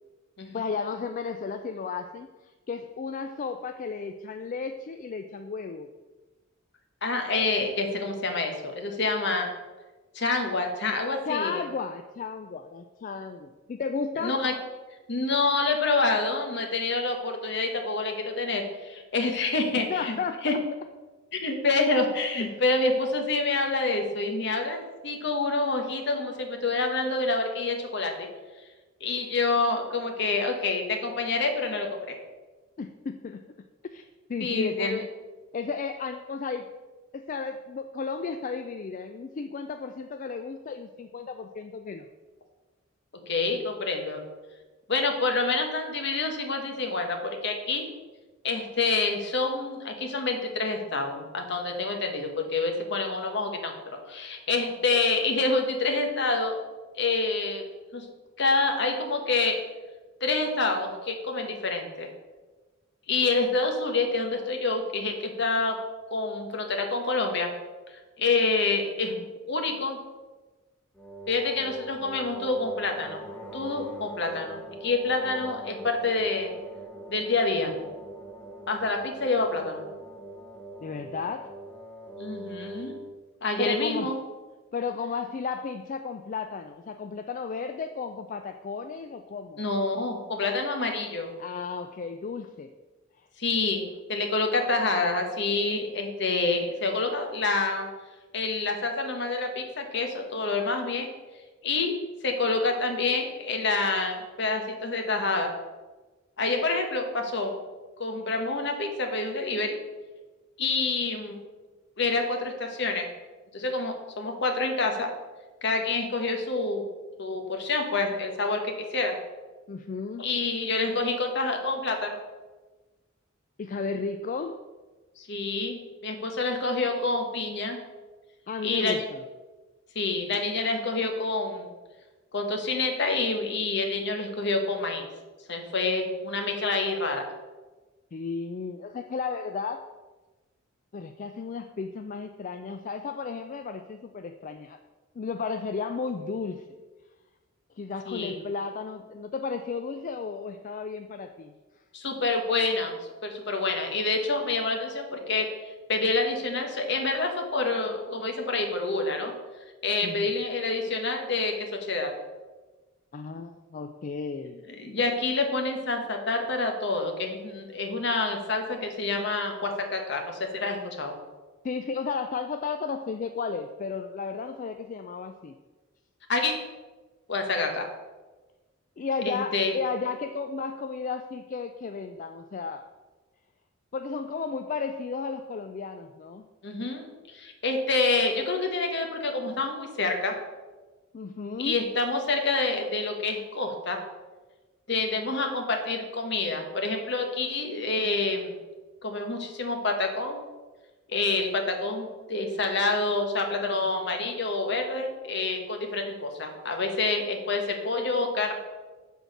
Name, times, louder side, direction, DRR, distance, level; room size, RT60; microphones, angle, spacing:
voice 1, 0.5-2.3 2.7-5.9 11.3-14.4 19.7-20.6 22.5-22.6 32.8-33.4 33.9-35.1 35.5-36.7 37.1-42.1 80.8-81.5 83.6-84.1 84.7-89.6 91.4-92.7 119.7-120.3 123.6-124.6 128.5-129.2 138.1-139.9 140.9-144.8 145.2-146.6 147.8-151.5 160.0-160.3 163.1-164.6 171.6-175.5 179.0-182.9 183.9-186.5 191.1-191.8, left 5 dB, 40° left, 7 dB, 0.3 m, -33 dB
voice 2, 7.0-9.5 10.1-11.6 14.2-14.5 15.1-20.2 20.4-20.5 21.3-28.3 29.0-32.2 34.4-35.0 43.1-44.2 44.9-47.9 48.4-56.6 56.9-57.6 57.9-58.1 58.4-59.6 60.2-62.1 63.1-65.8 66.1-67.5 68.2-70.0 71.3-73.2 73.5-76.5 77.1-77.7 78.7-79.8 82.2-82.9 83.4-84.2 89.6-91.3 93.4-93.8 94.1-97.9 98.3-101.1 101.6-102.0 102.2-105.5 106.4-107.5 108.0-109.8 110.6-111.4 112.0-113.1 113.5-115.1 115.6-116.9 117.2-119.1 120.2-122.2 125.2-127.8 128.6-129.0 129.9-131.7 132.3-135.1 135.5-137.2 148.1-148.4 151.9-152.9 153.2-155.5 155.9-159.3 159.8-162.1 164.7-171.1 176.3-176.5 177.3-177.9 179.2-179.7 186.6-190.4 191.6-194.0 194.9-198.6 199.0-200.4 201.1-208.6, left 3 dB, 60° left, 4 dB, 1.2 m, -27 dB
sound 1, 71.0-83.2, right 1 dB, 10° left, 0.8 m, -42 dB
6.2 x 4.6 x 6.6 m, 1.2 s
head